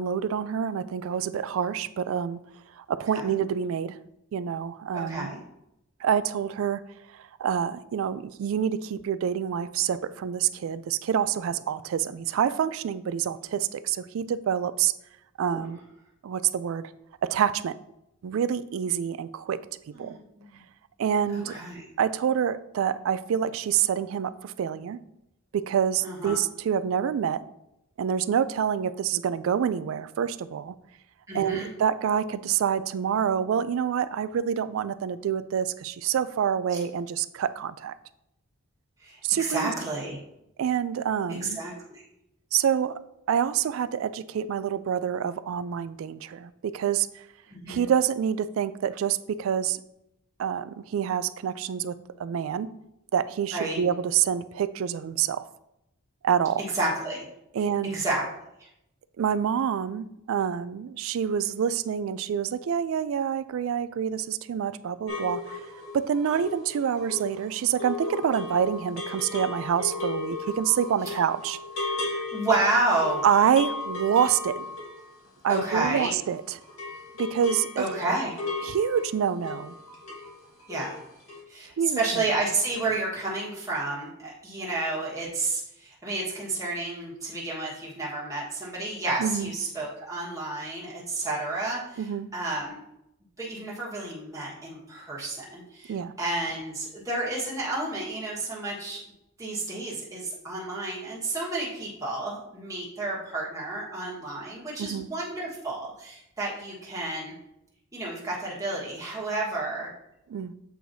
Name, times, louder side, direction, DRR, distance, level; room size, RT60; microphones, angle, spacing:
voice 1, 0.0-2.4 2.8-4.0 4.3-5.3 6.0-6.8 7.4-14.9 15.4-15.8 16.2-16.8 17.2-17.8 18.2-19.6 20.0-20.2 21.0-21.5 22.0-25.0 25.5-27.4 28.0-30.8 31.3-37.9 39.2-39.7 40.6-41.6 42.5-43.0 43.3-47.1 47.7-49.8 50.4-51.9 52.2-52.7 53.1-55.4 56.2-56.7 57.5-58.0 59.2-65.6 65.9-71.6 71.9-72.1 73.2-74.6 75.4-76.4 77.2-77.9 78.6-79.7 81.8-82.0 89.2-89.5 92.0-92.3 95.9-96.1 104.8-105.1 110.3-110.5, right 8 dB, 75° right, 14 dB, 0.3 m, -27 dB
voice 2, 4.9-5.4 15.4-15.6 19.9-20.6 21.3-21.8 26.0-26.4 31.3-31.7 36.7-36.8 39.0-40.2 41.3-42.0 47.5-47.9 53.5-53.8 56.7-57.2 57.8-58.2 58.6-58.7 72.3-73.2 75.5-76.1 77.8-78.4 80.7-81.0 81.5-92.8 93.4-99.0 99.4-107.3 107.9-109.9, right 2 dB, 15° right, -6 dB, 1.4 m, -31 dB
sound 1, 65.1-76.4 76.6-80.3 80.6-81.0 81.3-81.4, left 3 dB, 80° left, 1.7 m, -35 dB
7.6 x 4.7 x 2.7 m, 0.83 s
head